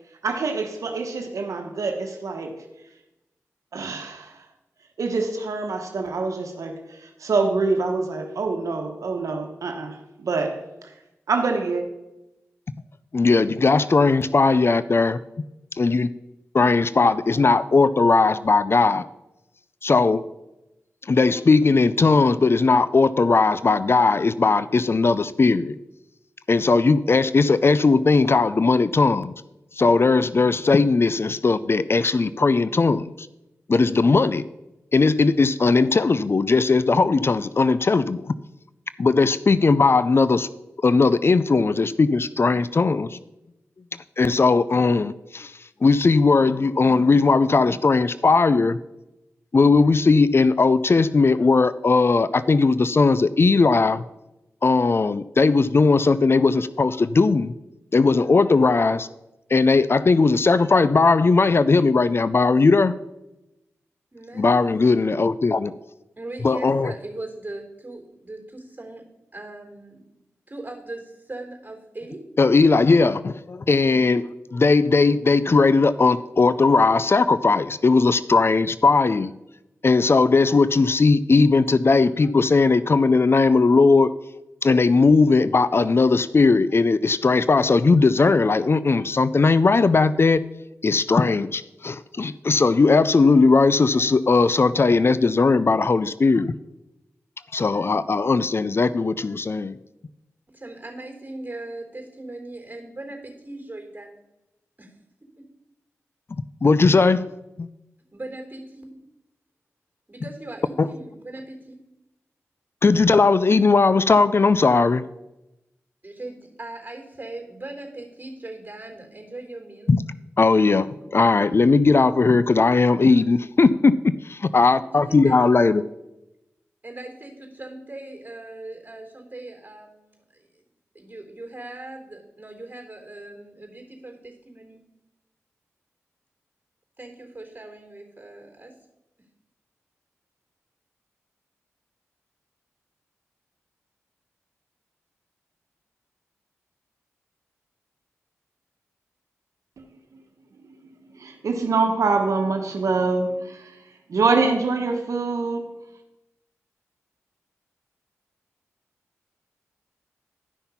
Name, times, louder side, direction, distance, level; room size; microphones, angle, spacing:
voice 1, 0.2-2.6 3.7-4.4 5.0-10.6 11.3-11.8 149.8-149.9 151.2-153.8 154.1-155.7, right 4 dB, 85° right, 1.1 m, -25 dB
voice 2, 13.1-15.2 15.8-16.1 16.5-19.0 19.8-20.2 21.1-25.7 26.5-29.3 29.8-33.1 33.7-34.4 34.9-38.3 39.0-40.5 40.8-43.2 44.2-45.5 45.8-48.8 49.5-54.0 54.6-57.5 57.9-59.1 59.5-63.0 64.4-65.7 66.4-66.9 72.4-79.3 79.8-84.1 84.6-90.4 90.8-96.5 97.5-99.8 106.6-107.3 107.6-107.7 110.8-110.9 112.8-115.0 119.9-120.0 120.4-125.8, left 4 dB, 50° left, 0.4 m, -18 dB
voice 3, 64.1-64.7 66.2-69.0 69.3-70.2 70.5-72.2 100.5-104.2 104.8-105.0 105.4-105.5 108.1-108.9 110.1-111.8 116.0-119.9 124.9-125.4 126.8-130.5 130.9-134.8 137.0-138.7, right 2 dB, 30° right, 3.7 m, -39 dB
12.0 x 5.8 x 5.7 m
cardioid pair, 45°, 5 cm